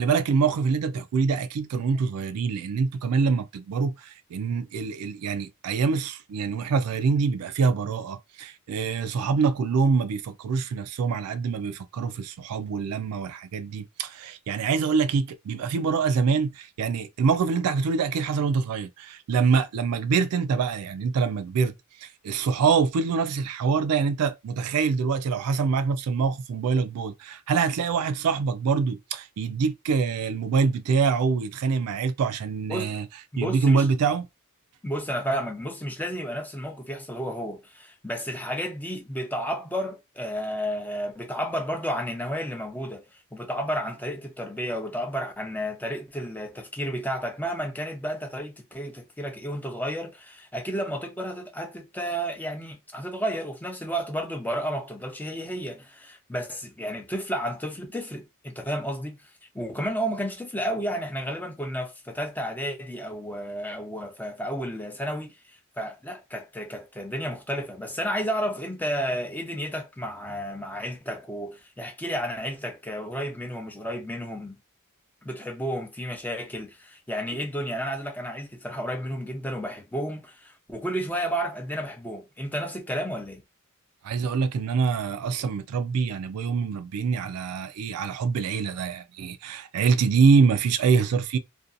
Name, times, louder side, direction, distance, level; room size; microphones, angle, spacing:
voice 1, 0.0-21.7 22.0-33.1 33.4-34.3 84.0-91.4, right 5 dB, 85° right, 0.3 m, -25 dB
voice 2, 33.3-33.9 34.8-74.5 75.2-83.4, equal, 10° left, 0.5 m, -32 dB
2.6 x 2.3 x 2.5 m
head